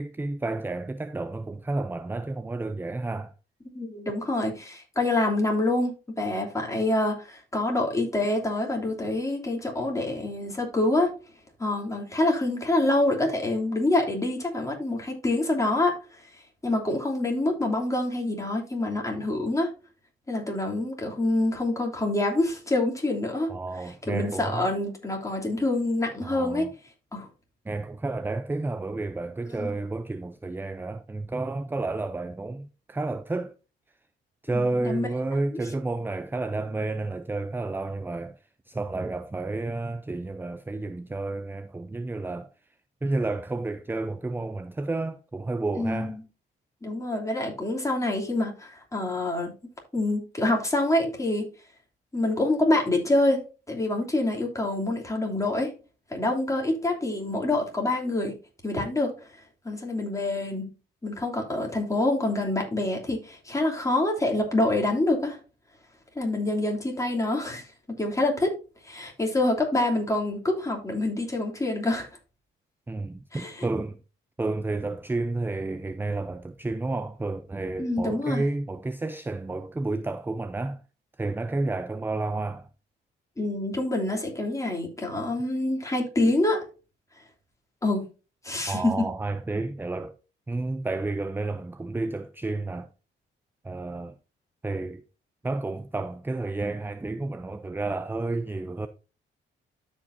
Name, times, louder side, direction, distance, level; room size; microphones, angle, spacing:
voice 1, 0.0-3.3 23.5-24.6 26.2-26.7 27.7-33.5 34.4-38.4 38.7-42.5 43.0-46.2 72.9-74.0 74.4-80.8 81.2-82.7 88.7-90.1 90.5-92.9 93.6-94.1 94.6-95.0 95.4-98.9, right 2 dB, 10° right, 0.5 m, -31 dB
voice 2, 3.7-11.1 11.6-16.0 16.6-19.7 20.3-23.5 23.8-26.7 27.1-27.3 29.5-29.8 34.5-35.1 35.5-35.6 45.8-46.2 46.8-49.5 49.9-51.5 52.1-55.7 56.1-58.3 58.6-59.1 59.6-60.7 61.0-65.4 66.1-67.7 68.0-68.5 68.8-72.1 73.3-73.7 77.8-78.4 83.4-86.6 87.8-88.0 88.4-89.1, left 2 dB, 15° left, 3.0 m, -26 dB
13.0 x 5.3 x 2.7 m
cardioid pair, 90°, 20 cm